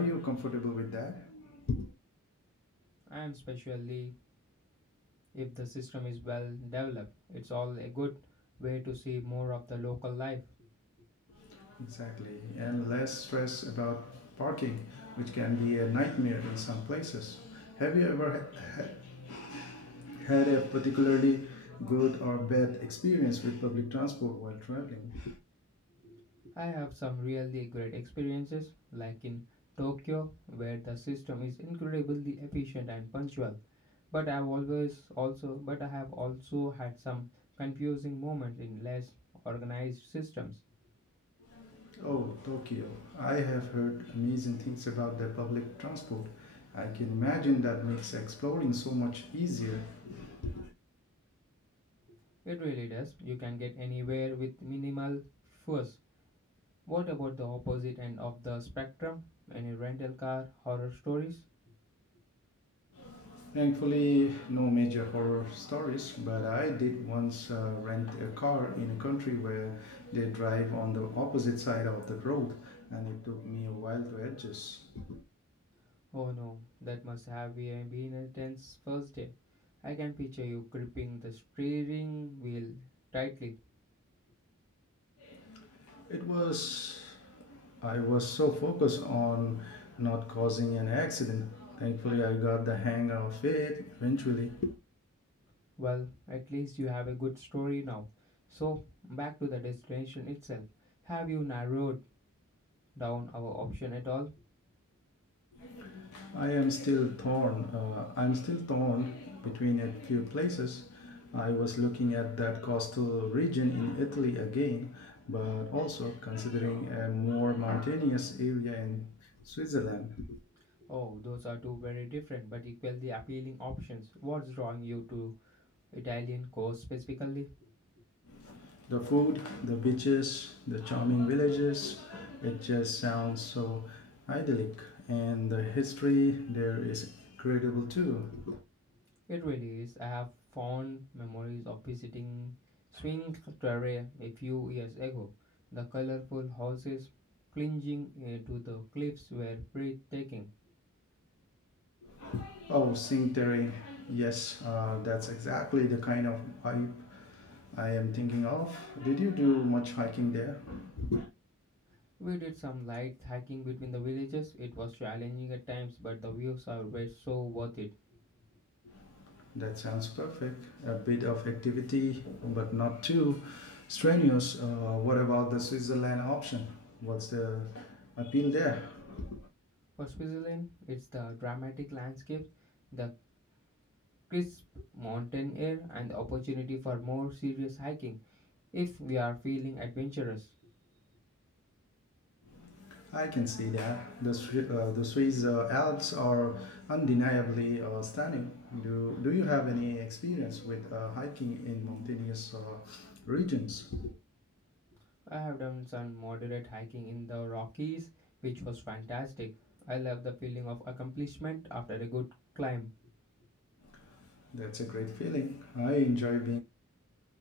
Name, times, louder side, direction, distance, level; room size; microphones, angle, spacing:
voice 1, 0.0-1.9 11.3-25.4 41.5-50.7 62.9-75.2 85.2-94.8 105.5-120.4 128.3-138.6 152.0-161.3 168.8-179.5 192.5-204.2 213.9-216.6, left 3 dB, 85° left, 0.5 m, -32 dB
voice 2, 3.1-4.1 5.3-8.1 8.6-10.4 26.0-29.4 29.8-33.6 34.1-37.2 37.6-39.1 39.4-40.6 52.4-55.2 55.6-56.0 56.9-59.2 59.5-61.4 76.1-79.3 79.8-82.8 83.1-83.5 95.8-98.1 98.5-100.6 101.0-102.0 103.0-104.3 120.9-125.3 125.9-127.5 139.3-140.3 140.5-142.5 142.9-145.3 145.7-147.1 147.5-150.5 162.2-167.9 180.0-182.5 182.9-183.1 184.3-184.6 184.9-188.4 188.7-190.5 205.3-208.1 208.4-209.5 209.9-212.2 212.5-212.9, left 1 dB, 10° left, 1.0 m, -38 dB
2.7 x 2.4 x 2.6 m
head